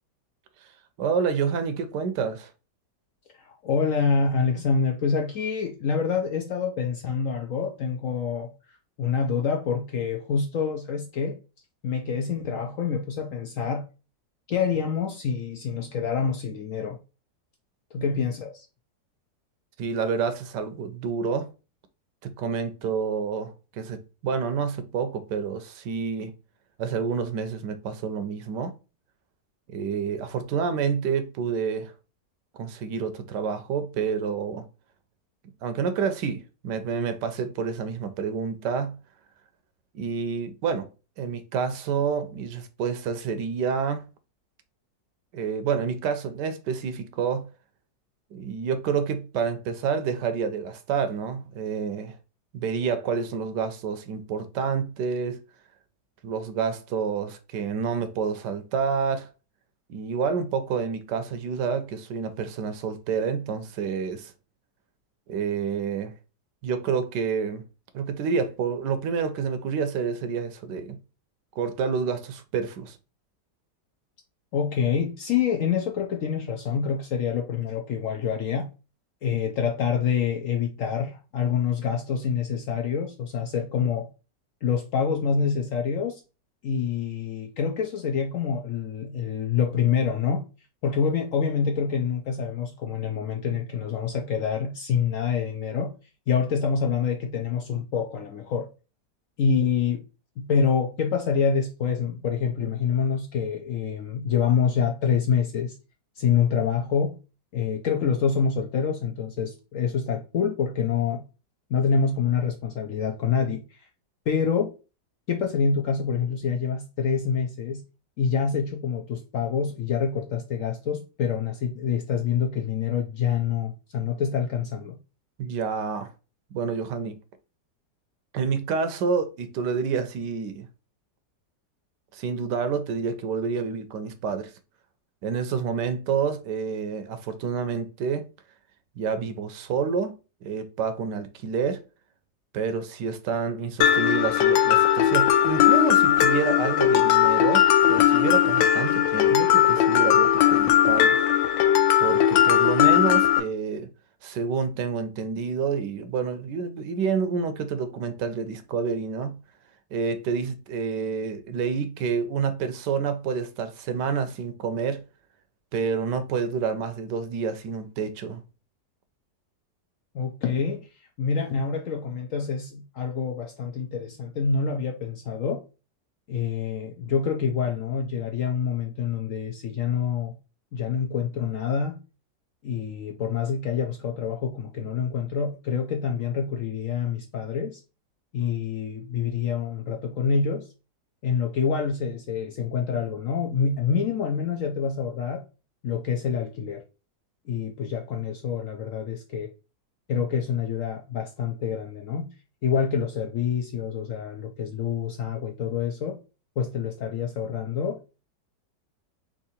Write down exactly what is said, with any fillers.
Hola, Johanny, ¿qué cuentas? Hola, Alexander. Pues aquí, la verdad, he estado pensando algo. Tengo una duda porque justo, ¿sabes qué? Me quedé sin trabajo y me puse a pensar, ¿qué haríamos si, si nos quedáramos sin dinero? ¿Tú qué piensas? Sí, la verdad es algo duro. Te comento que hace, bueno, no hace poco, pero sí, hace algunos meses me pasó lo mismo. Eh, afortunadamente pude conseguir otro trabajo, pero aunque no creas, sí, me, me- me pasé por esa misma pregunta. Y bueno, en mi caso, mi respuesta sería, eh, bueno, en mi caso en específico. Y Yo creo que para empezar dejaría de gastar, ¿no? Eh, vería cuáles son los gastos importantes, los gastos que no me puedo saltar. Y igual un poco en mi caso ayuda que soy una persona soltera, entonces eh, yo creo que lo que te diría, por, lo primero que se me ocurría hacer sería eso de cortar los gastos superfluos. Ok, sí, en eso creo que tienes razón. Creo que sería lo primero que igual yo haría. Eh, tratar de evitar algunos gastos innecesarios, o sea, hacer como los pagos más necesarios. Y creo que eso sería como el- el- lo primero, ¿no? Porque obvi- obviamente creo que nunca sabemos como en el momento en el que nos vamos a quedar sin nada de dinero. Y ahorita estamos hablando de que tenemos un poco a lo mejor. Y, pero, ¿qué pasaría después? Por ejemplo, imaginémonos que eh, llevamos ya tres meses sin un trabajo. Eh, creo que los dos somos solteros, entonces eso está cool porque no, no tenemos como una responsabilidad con nadie. Pero, ¿qué pasaría en tu caso, por ejemplo, si ya llevas tres meses y ya has hecho como tus pagos y ya recortaste gastos, pero aún así estás viendo que el dinero ya no, o sea, no te está alcanzando? Ya, bueno, Johanny, en mi caso, y tú le dirías así. Sin dudarlo, te diría que volvería a vivir con mis padres. En estos momentos, eh, afortunadamente, ya vivo solo, eh, pago un alquiler, pero sí es tan insostenible la, si- la situación. Incluso si tuviera algo de dinero, eh, si hubiera pasado tanto tiempo, yo creo que sí hubiera vuelto con mis padres, porque por lo menos, eh, según tengo entendido, y bueno, y, y bien uno que otro documental de Discovery, ¿no? Eh, te dice, eh, leí que una persona puede estar semanas sin comer, pero no puede durar más de dos días sin un techo. Ok, mira, ahora que lo comentas es algo bastante interesante, no lo había pensado. Eh, yo creo que igual, ¿no? Llegaría un momento en donde si ya no, ya no encuentro nada y por más de que haya buscado trabajo como que no lo encuentro, creo que también recurriría a mis padres y viviría un rato con ellos, en lo que igual se, se, se encuentra algo, ¿no? Mi- Mínimo al menos ya te vas a ahorrar lo que es el alquiler. Y pues ya con eso la verdad es que creo que es una ayuda bastante grande, ¿no? Igual que los servicios, o sea, lo que es luz, agua y todo eso, pues te lo estarías ahorrando.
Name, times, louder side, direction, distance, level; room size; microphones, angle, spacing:
voice 1, 1.0-2.5 19.8-21.5 22.2-26.3 26.8-28.8 29.7-31.9 32.5-34.7 35.6-39.0 39.9-40.9 41.2-44.1 45.3-47.5 48.3-52.2 52.5-55.4 56.2-59.3 59.9-64.3 65.3-66.1 66.6-67.6 67.9-71.0 71.6-73.0 125.4-126.1 126.5-127.2 128.3-130.7 132.1-134.5 135.2-138.3 139.0-140.1 140.4-141.8 142.5-151.2 152.0-153.9 154.2-159.4 159.9-165.0 165.7-168.4, right 6 dB, 75° right, 1.3 m, -28 dB
voice 2, 3.4-8.5 9.0-11.4 11.8-13.9 14.5-17.0 17.9-18.7 74.5-78.7 79.2-84.1 84.6-86.2 86.6-90.5 90.8-95.9 96.3-98.7 99.4-100.0 100.4-105.7 106.2-107.2 107.5-111.2 111.7-113.9 114.3-114.7 115.3-117.8 118.2-125.0 170.1-170.9 171.2-175.6 176.3-180.3 180.7-182.0 182.6-187.8 188.3-190.7 191.2-195.4 195.8-196.8 197.5-199.5 200.1-202.3 202.6-206.2 206.6-208.0, left 6 dB, 65° left, 0.8 m, -26 dB
Mallet percussion, 143.8-153.4, left 11 dB, 90° left, 1.3 m, -19 dB
3.7 x 2.9 x 4.1 m
omnidirectional pair, 1.9 m